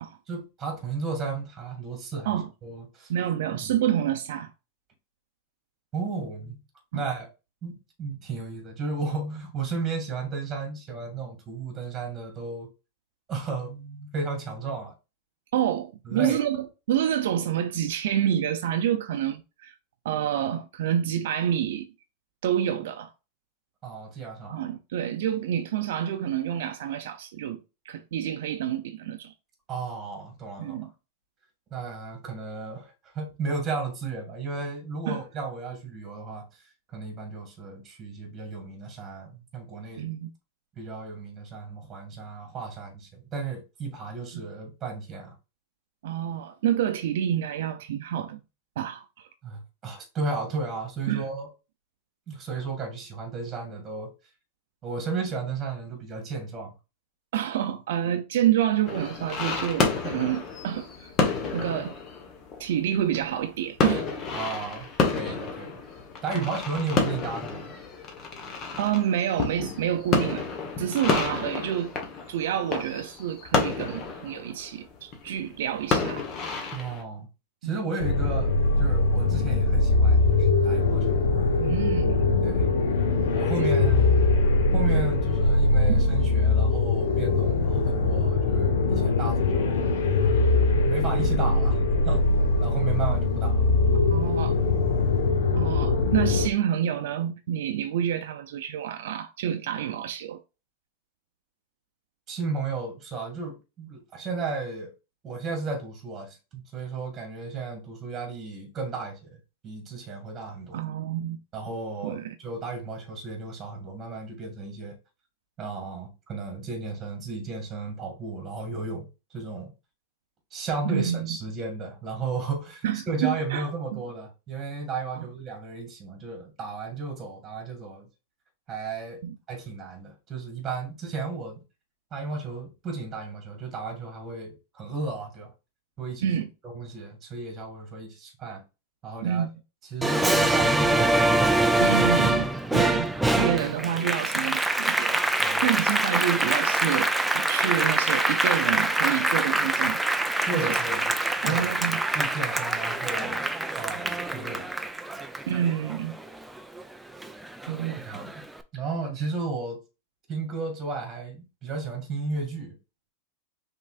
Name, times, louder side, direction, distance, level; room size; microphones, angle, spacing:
voice 1, 0.3-3.1 3.6-3.7 5.9-6.6 6.9-7.3 7.6-12.7 13.3-14.9 16.1-16.4 23.8-24.6 29.7-30.9 31.7-36.5 36.9-40.1 40.8-45.3 49.4-51.5 52.3-54.1 54.8-56.8 61.7-61.8 64.3-65.8 66.2-67.7 76.7-77.3 77.6-81.2 82.4-82.7 83.3-84.2 84.7-89.9 90.7-92.2 92.6-94.1 102.3-104.9 105.2-110.8 111.5-115.0 115.6-119.7 120.5-128.1 128.7-129.2 129.5-131.6 132.1-135.5 136.0-136.3 136.6-138.6 139.0-139.4 139.9-141.2 145.4-145.8 150.5-151.1 151.4-154.7 158.0-158.4 158.7-159.8 160.3-162.7, right 4 dB, 20° right, 2.2 m, -34 dB
voice 2, 3.1-4.5 6.9-7.0 15.5-19.7 20.0-21.9 22.4-23.1 24.5-27.6 27.9-29.3 30.6-30.9 35.1-35.2 40.0-40.3 44.3-44.4 46.0-48.4 48.8-49.3 51.1-51.3 57.3-60.9 61.5-61.9 62.6-64.0 66.3-66.5 68.8-70.5 70.8-71.9 72.3-76.3 77.6-77.7 81.6-82.3 83.6-83.7 85.9-86.0 94.1-94.6 95.5-100.4 110.7-111.4 112.0-112.4 120.8-121.3 122.8-123.6 123.9-124.0 125.1-125.3 129.2-129.4 136.2-136.5 139.2-139.5 141.8-143.1 143.4-145.2 145.6-150.0 150.5-150.8 151.4-152.0 155.5-156.2 157.7-158.0, right 10 dB, 75° right, 0.5 m, -28 dB
sound 1, 58.9-77.0, left 4 dB, 25° left, 1.1 m, -30 dB
Dark Alien Ambiance, 78.0-96.5, left 3 dB, 75° left, 1.0 m, -22 dB
Applause, 140.0-156.8 157.2-158.4, right 2 dB, 5° right, 0.4 m, -25 dB
5.4 x 3.7 x 2.4 m
supercardioid pair, 155°, 0 cm